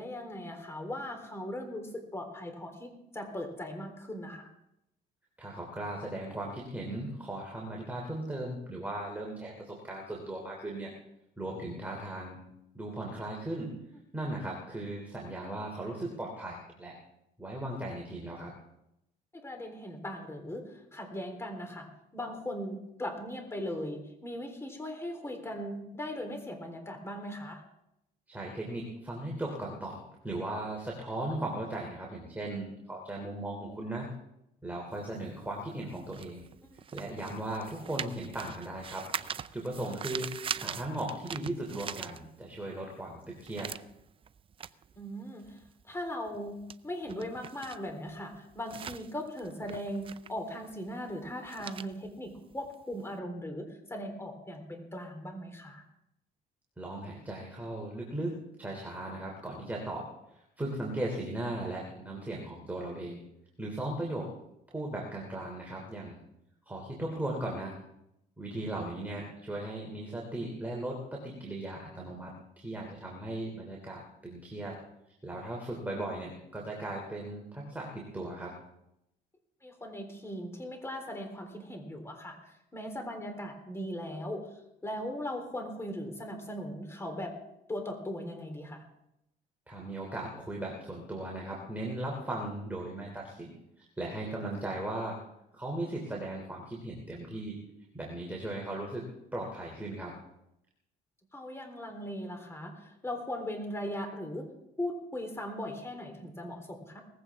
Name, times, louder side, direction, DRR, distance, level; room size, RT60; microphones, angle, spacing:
voice 1, 0.0-4.5 19.3-27.6 45.0-45.6 45.8-55.8 79.6-87.4 87.7-88.8 101.3-104.5 104.8-107.0, left 1 dB, 15° left, 4 dB, 3.7 m, -39 dB
voice 2, 5.4-10.9 11.4-12.4 12.7-13.7 14.1-16.9 17.4-18.5 28.3-34.1 34.6-36.4 36.9-39.1 39.5-43.7 56.8-58.3 58.6-63.2 63.6-64.3 64.7-66.2 66.7-67.8 68.4-72.3 72.6-74.8 75.2-78.5 89.7-95.2 95.5-97.6 97.9-100.1, right 1 dB, 10° right, -2 dB, 3.1 m, -37 dB
sound 1, 34.9-42.7 43.0-53.1, right 7 dB, 30° right, 0.5 m, -43 dB
19.0 x 15.5 x 3.6 m, 0.82 s
cardioid pair, 110°, 17 cm